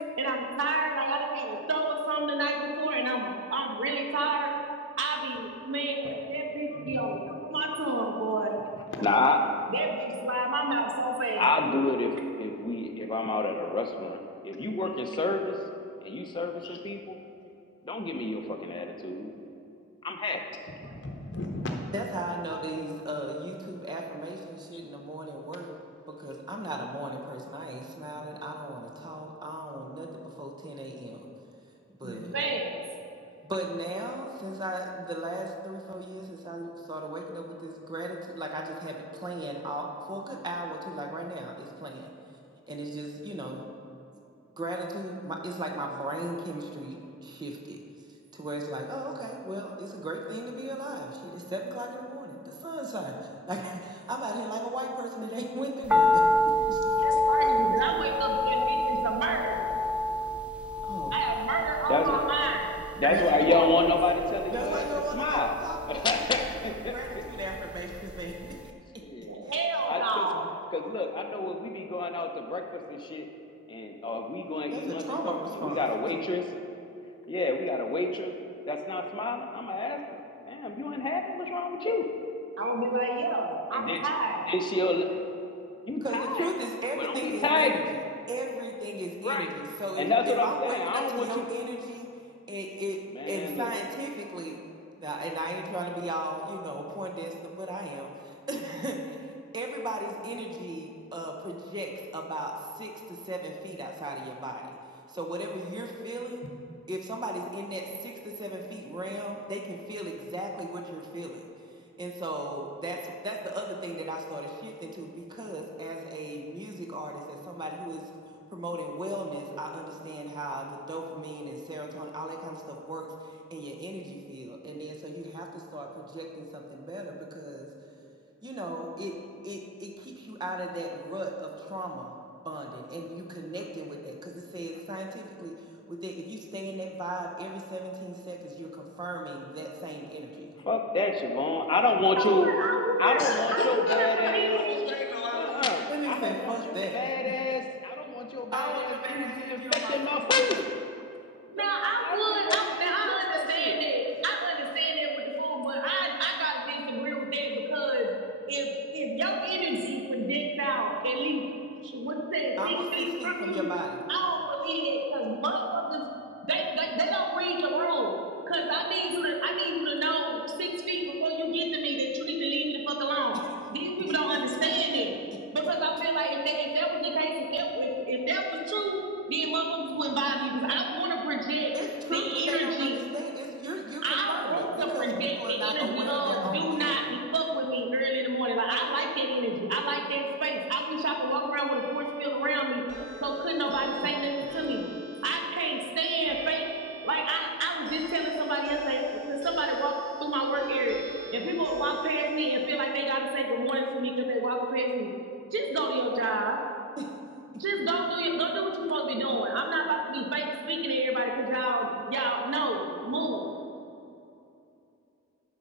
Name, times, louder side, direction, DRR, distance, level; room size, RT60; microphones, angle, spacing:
voice 1, 0.2-4.5 5.0-8.6 9.7-11.5 32.0-32.7 57.0-59.6 61.1-62.7 63.0-63.7 69.3-70.4 82.6-84.5 142.2-143.2 143.5-144.8 151.5-158.1 158.5-161.4 161.8-163.6 164.1-166.0 166.5-168.2 168.5-173.3 173.7-175.1 175.5-179.0 179.3-181.7 182.1-183.0 184.0-192.8 193.2-194.9 195.2-196.6 197.0-201.0 201.3-205.1 205.5-206.6 207.6-213.5, right 2 dB, 75° right, 3 dB, 1.1 m, -29 dB
voice 2, 9.0-9.8 11.4-15.5 16.0-17.2 17.8-19.3 20.0-20.6 61.9-62.2 63.0-64.8 65.1-65.5 65.9-67.2 69.0-69.3 69.9-70.3 70.7-72.6 72.9-73.3 73.7-76.4 77.3-78.3 78.7-80.2 80.4-82.0 83.7-84.0 84.5-85.1 85.9-86.5 87.0-87.9 89.2-89.5 90.0-91.3 93.1-93.7 140.7-142.5 143.0-144.6 145.3-150.7 151.6-153.8, left 2 dB, 25° left, 5 dB, 0.7 m, -29 dB
voice 3, 20.8-21.7 24.7-24.8 26.3-26.4 143.2-145.6, left 2 dB, 60° left, 2 dB, 0.8 m, -33 dB
voice 4, 21.9-25.7 26.1-31.2 32.0-32.3 33.4-42.1 42.7-43.7 44.6-47.8 48.3-57.0 57.4-57.6 60.3-60.4 60.8-61.2 63.1-63.2 64.5-66.5 66.8-68.6 69.4-69.6 74.7-75.9 86.0-88.0 88.3-92.1 92.5-93.0 93.3-94.6 95.0-104.7 105.1-106.5 106.9-111.4 112.0-118.1 118.5-127.7 128.4-129.2 129.4-132.1 132.4-140.5 145.9-147.3 148.5-150.3 162.6-164.0 173.3-173.5 174.1-174.4 181.7-185.1 185.4-187.0 207.0-207.1 207.5-207.6, right 1 dB, 20° right, 2 dB, 0.7 m, -36 dB
sound 1, 55.9-68.2 68.4-68.5, left 1 dB, 5° right, 0.3 m, -28 dB
sound 2, 191.7-202.9, right 2 dB, 35° right, 1.5 m, -44 dB
9.9 x 6.1 x 5.4 m, 2.6 s
head